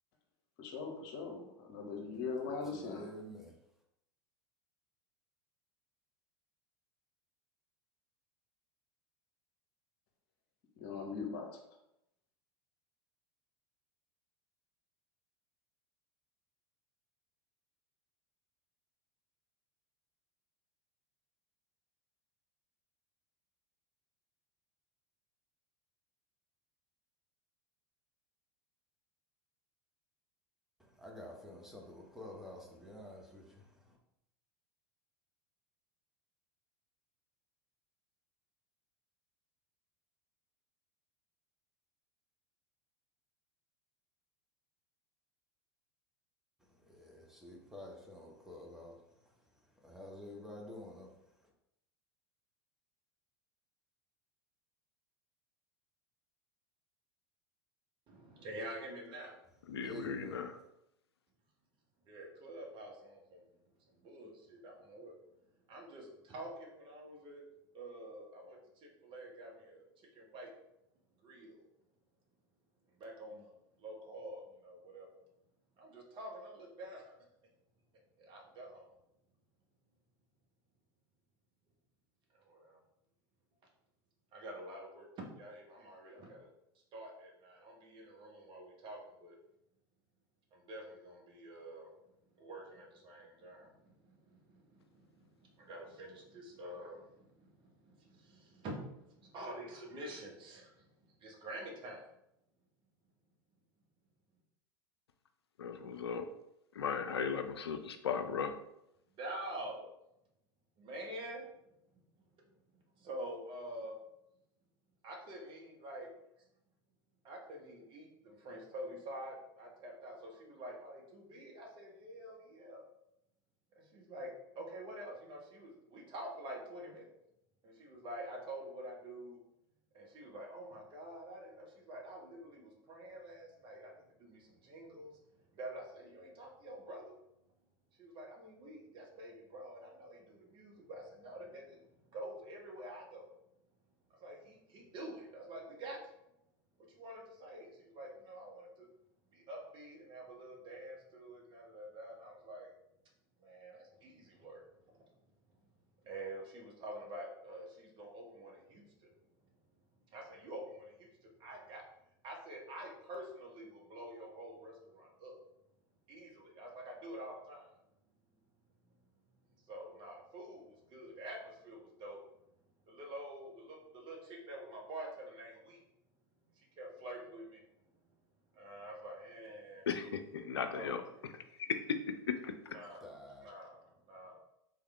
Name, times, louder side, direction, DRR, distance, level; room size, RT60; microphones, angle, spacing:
voice 1, 0.6-3.1 10.8-11.5, left 5 dB, 55° left, 2 dB, 1.0 m, -40 dB
voice 2, 2.6-3.6 30.8-34.0 46.6-51.5 59.8-60.4 183.0-183.5, left 1 dB, 5° right, -1 dB, 1.0 m, -50 dB
voice 3, 58.1-59.4 62.1-63.5 64.0-65.2 65.7-67.4 67.7-69.8 70.1-70.5 71.2-71.6 73.0-75.1 75.8-77.2 78.2-78.9 82.4-82.8 84.3-85.1 85.4-86.5 86.9-89.4 90.5-91.9 92.4-100.9 101.2-102.0 109.2-109.9 110.8-111.5 113.0-114.0 115.0-116.1 117.2-122.8 123.7-127.1 127.6-129.4 129.9-135.2 135.5-137.2 138.0-143.3 144.1-146.0 146.9-148.9 149.3-152.7 153.4-154.6 156.0-159.1 160.1-161.1 161.4-161.8 162.2-165.4 166.1-167.7 169.7-172.2 172.9-175.8 176.6-177.6 178.5-179.9 180.7-180.9 182.7-183.1 183.4-184.3, right 1 dB, 35° right, -1 dB, 1.3 m, -48 dB
voice 4, 59.7-60.5 105.6-106.3 106.7-108.6 179.9-182.8, left 6 dB, 80° left, 8 dB, 0.4 m, -37 dB
3.6 x 3.4 x 3.4 m, 0.81 s
figure-of-eight pair, 85°, 13 cm